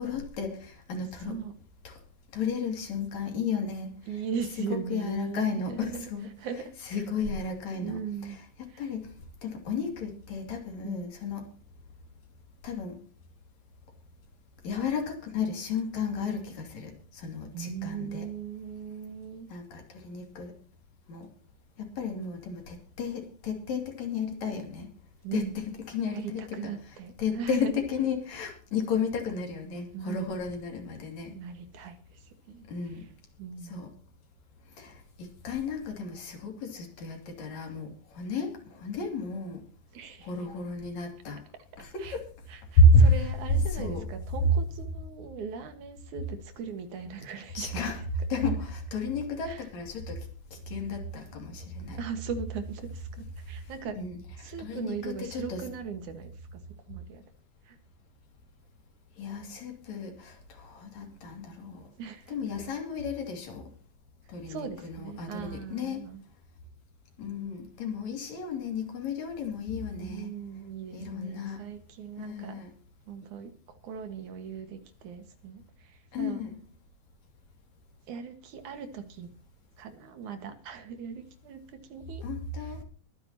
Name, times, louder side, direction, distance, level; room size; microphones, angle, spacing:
voice 1, 0.0-1.4 1.8-2.0 2.3-3.9 4.6-6.3 6.9-8.0 8.6-9.1 9.4-11.5 12.6-13.0 14.6-18.3 19.5-20.5 21.1-21.3 21.8-24.9 25.3-26.7 27.2-31.4 32.7-33.1 33.6-33.9 34.8-39.6 40.2-41.4 41.8-42.3 42.8-43.2 43.7-44.1 47.5-48.0 48.3-50.3 50.5-52.0 54.0-54.2 54.6-55.6 59.2-61.9 62.3-63.7 64.3-66.0 67.2-70.3 70.9-71.6 72.2-72.7 76.1-76.6 82.2-82.8, left 2 dB, 70° left, 4.0 m, -31 dB
voice 2, 1.2-1.5 4.1-6.1 6.4-7.0 7.8-8.4 8.7-8.8 10.8-11.0 17.5-19.5 25.2-25.6 26.1-27.8 29.9-30.3 31.3-32.6 32.9-33.1 33.4-33.9 39.9-40.3 42.0-42.2 42.5-47.8 49.4-49.7 51.9-54.0 54.4-56.6 56.9-57.2 57.6-57.8 62.0-62.4 64.5-66.2 70.0-72.6 73.1-76.4 78.1-79.3 79.8-82.3 82.6-82.8, right 7 dB, 85° right, 3.2 m, -39 dB
22.5 x 9.7 x 2.9 m
omnidirectional pair, 3.4 m